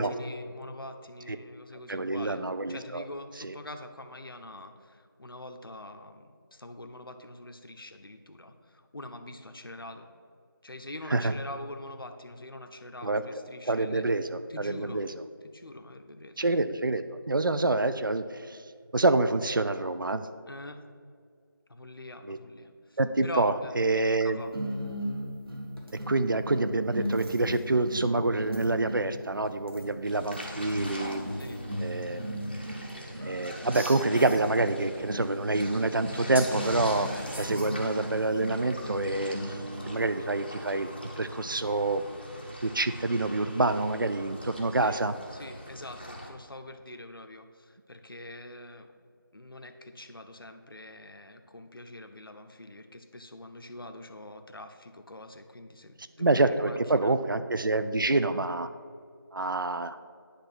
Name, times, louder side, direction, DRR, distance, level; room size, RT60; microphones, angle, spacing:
voice 1, 0.0-2.4 2.7-10.1 10.6-14.0 14.5-15.0 15.5-16.4 20.5-20.8 21.7-23.7 24.2-24.5 31.3-32.1 44.7-45.0 45.3-48.9 49.3-57.1, left 1 dB, 70° left, 6 dB, 0.7 m, -44 dB
voice 2, 1.9-3.0 3.4-3.5 11.1-11.3 13.0-13.2 13.7-15.1 16.4-18.6 18.9-20.3 22.3-22.4 23.0-24.4 26.1-31.3 31.7-32.2 33.2-37.1 37.4-39.6 39.8-40.9 41.2-42.0 42.6-45.1 56.2-58.7 59.3-60.0, right 2 dB, 65° right, 11 dB, 0.4 m, -27 dB
sound 1, 24.5-40.0, equal, 85° right, 1.7 m, -37 dB
Seashore Atmos LW, 30.0-46.3, equal, 25° left, 0.6 m, -42 dB
sound 2, 33.1-34.4 35.5-35.6 36.1-36.6 37.1-38.1, equal, 30° right, 1.0 m, -41 dB
9.8 x 3.3 x 5.9 m, 2.1 s
figure-of-eight pair, 180°, 12 cm